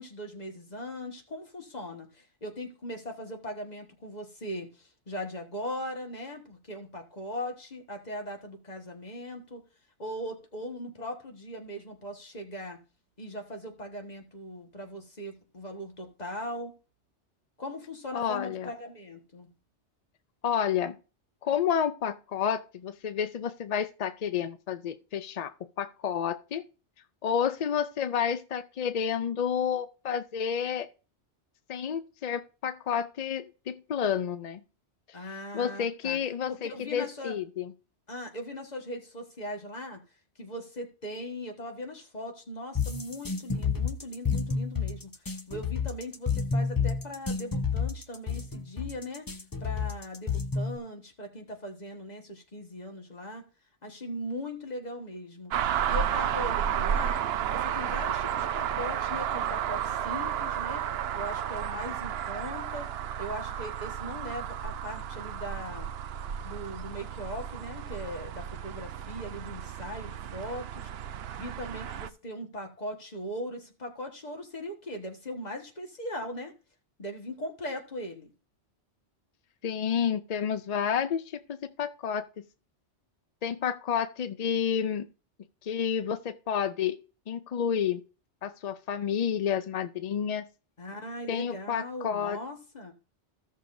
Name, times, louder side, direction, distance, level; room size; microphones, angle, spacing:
voice 1, 0.0-9.6 10.0-12.8 13.2-16.7 17.6-19.5 35.1-36.2 36.5-37.4 38.1-40.0 40.4-45.1 45.5-49.3 49.6-53.4 53.8-55.5 55.9-60.8 61.1-62.9 63.2-65.9 66.4-70.9 71.4-76.5 77.0-78.3 90.8-92.9, equal, 35° left, 1.6 m, -39 dB
voice 2, 18.1-18.7 20.4-21.0 21.4-26.6 27.2-30.9 31.7-34.6 35.5-37.7 79.6-82.2 83.4-85.1 85.6-87.0 87.3-88.0 88.4-90.5 91.3-92.4, left 8 dB, 60° left, 0.4 m, -30 dB
sound 1, 42.7-50.8, left 5 dB, 20° left, 0.7 m, -29 dB
sound 2, 55.5-72.1, right 9 dB, 65° right, 0.8 m, -32 dB
15.5 x 6.4 x 2.6 m
omnidirectional pair, 1.2 m